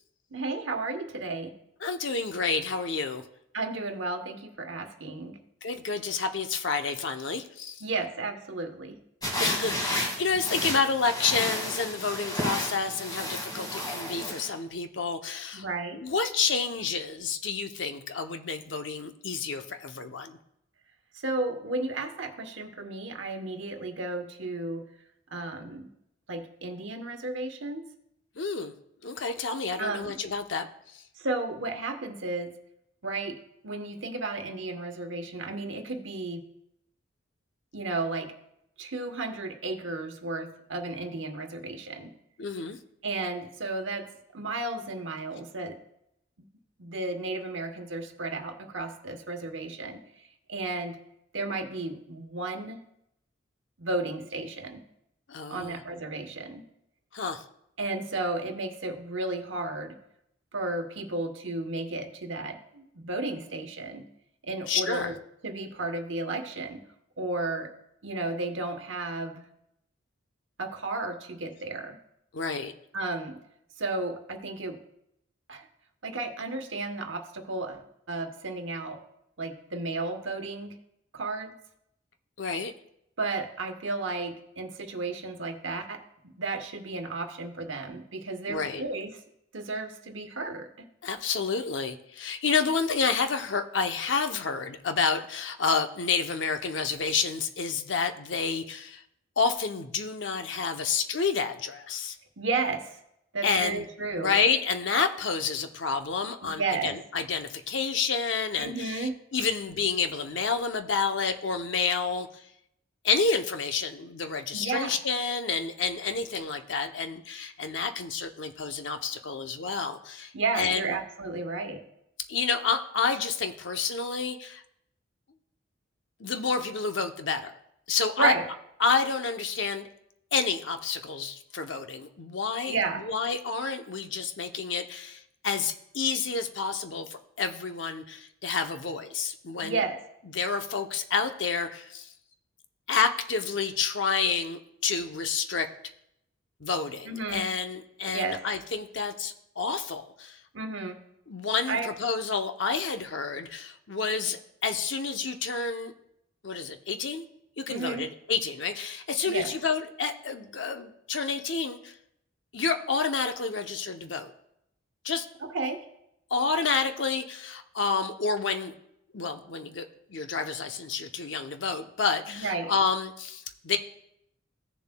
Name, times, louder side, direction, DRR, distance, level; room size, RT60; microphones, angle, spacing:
voice 1, 0.3-1.5 3.5-5.4 7.8-9.0 15.5-16.0 21.2-24.8 25.3-25.9 26.3-27.8 29.8-30.2 31.2-32.5 33.0-33.4 33.6-36.4 37.7-38.3 38.8-42.1 43.0-45.8 46.8-50.0 50.5-51.0 51.3-52.8 53.8-54.8 55.5-56.6 57.8-60.0 60.5-64.0 64.4-65.2 65.4-66.8 67.2-67.7 68.0-69.4 70.6-72.0 72.9-73.4 73.8-74.8 75.5-75.7 76.0-79.0 79.4-80.7 81.1-81.5 83.2-89.2 89.5-90.9 102.4-103.0 103.3-104.4 106.4-106.9 108.6-109.1 114.5-115.0 120.3-121.8 128.2-128.4 132.7-133.0 139.6-140.0 147.0-147.4 148.1-148.4 150.5-151.0 151.7-151.9 157.7-158.0 159.3-159.5 165.5-165.8 172.3-172.7, right 3 dB, 80° right, 6 dB, 1.0 m, -33 dB
voice 2, 1.8-3.2 5.6-7.8 9.4-15.6 15.9-20.4 28.4-28.7 29.0-30.7 30.9-31.0 42.4-42.8 55.3-55.8 57.1-57.4 64.7-65.1 72.3-72.7 82.4-82.7 88.5-88.8 91.0-99.0 99.4-102.2 103.4-103.8 104.2-112.4 113.0-120.9 122.3-124.6 126.2-127.6 127.9-128.3 128.8-129.9 130.3-139.8 140.3-142.1 142.9-145.7 146.6-150.4 151.3-155.9 156.4-157.2 157.6-162.0 162.5-164.3 165.0-165.3 166.3-168.7 169.1-173.8, left 5 dB, 75° left, 7 dB, 0.7 m, -29 dB
sound 1, 9.2-14.5, equal, 20° left, 1.9 m, -32 dB
15.5 x 6.9 x 2.2 m, 0.77 s
head